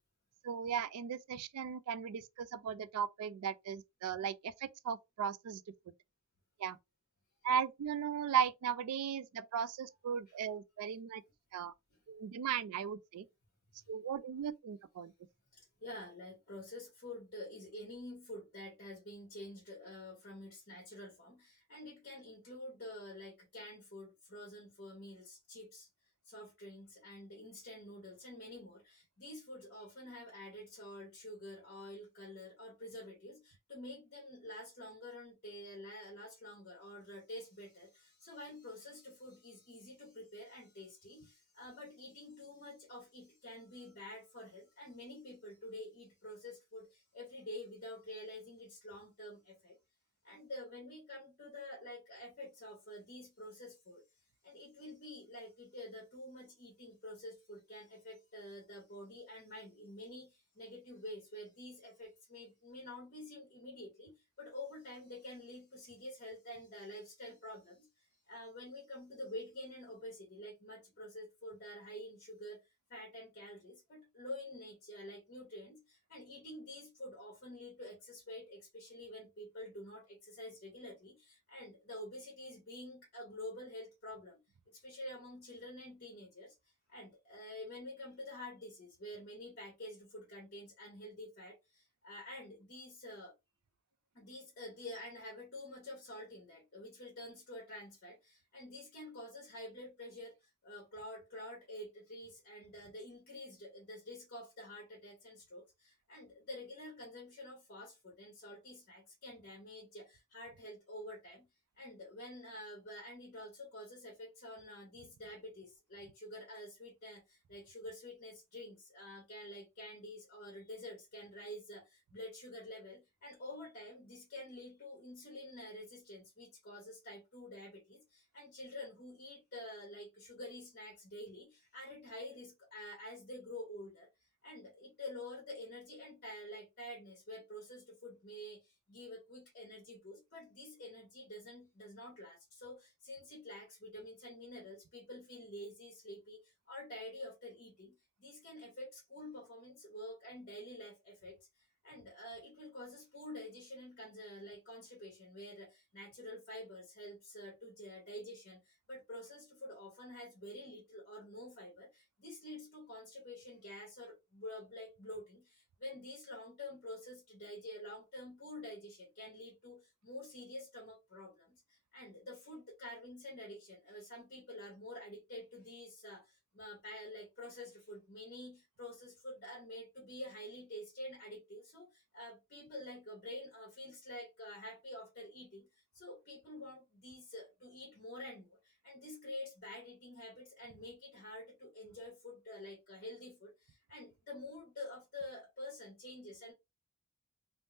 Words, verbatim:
So yeah, in this session, can we discuss about the topic that is the like effects of processed food? Yeah, as you know, like nowadays the processed food is very much uh, in demand, I would say. So what do you think about this? Yeah, like processed food uh, is any food that has been changed uh, from its natural form, and it can include uh, like canned food, frozen for meals, chips, soft drinks, and instant noodles, and many more. These foods often have added salt, sugar, oil, color, or preservatives to make them last longer and ta- la- last longer or uh, taste better. So while processed food is easy to prepare and tasty, uh, but eating too much of it can be bad for health, and many people today eat processed food every day without realizing its long term effect. And uh, when we come to the like effects of uh, these processed food, and it will be like it uh, the too much eating processed food can affect uh, the body and mind in many negative ways, where these effects may may not be seen immediately, but over time they can lead to serious health and uh, lifestyle problems. Uh, when we come to the weight gain and obesity, like much processed food are high in sugar, fat, and calories, but low in nature, like nutrients. And eating these food often lead to excess weight, especially when people do not exercise regularly. And the obesity is being a global health problem, especially among children and teenagers. And uh, when we come to the heart disease, where many packaged food contains unhealthy fat, uh, and these uh, these uh, the, and have a too much of salt in that, which will turns to a trans fat, and this can causes high blood pressure, uh, clot clot arteries, and uh, the increased the risk of the heart attacks and strokes. And the regular consumption of fast food and salty snacks can damage heart health over time. And when uh, b- and it also causes effects on uh, these diabetes, like sugar uh, sweet uh, like sugar sweetness drinks, uh, can like candies or desserts can rise uh, blood sugar level, and over time this can lead to insulin uh, resistance, which causes type two diabetes. And children who eat uh, like sugary snacks daily are at high risk uh, as they grow older. And it uh, lower the energy and ti- like tiredness, where processed food may give a quick energy boost, but this energy doesn't does not last. So since it lacks vitamins and minerals, people feel lazy, sleepy, or tired after eating. These can affect school performance, work, and daily life effects. And uh, it will causes poor digestion and cons- uh, like constipation, where natural fibers helps uh, to di- digestion, but processed food often has very little or no fiber. This leads to constipation, gas, or blo- like bloating. When these long term processed digest long term poor digestion can lead to more serious stomach problems. And the food carvings and addiction, uh, some people are more addicted to these uh, uh, pa- like processed food. Many processed food are made to be highly tasty and addictive, so uh, people like uh, brain uh, feels like uh, happy after eating, so people want these uh, to eat more and more. And this creates bad eating habits and make it hard to enjoy food, uh, like uh, healthy food. And the mood of the person changes, and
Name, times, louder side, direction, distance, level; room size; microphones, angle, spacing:
voice 1, 0.4-5.6 6.6-6.8 7.4-11.2 11.5-11.7 12.1-13.3 13.9-15.1, right 7 dB, 90° right, 0.4 m, -36 dB
voice 2, 15.5-25.9 26.2-49.8 50.2-54.0 54.4-72.6 72.9-84.4 84.7-86.5 86.9-93.3 94.1-111.5 111.8-134.1 134.4-196.5, left 1 dB, 45° left, 1.0 m, -48 dB
3.5 x 2.0 x 2.6 m
head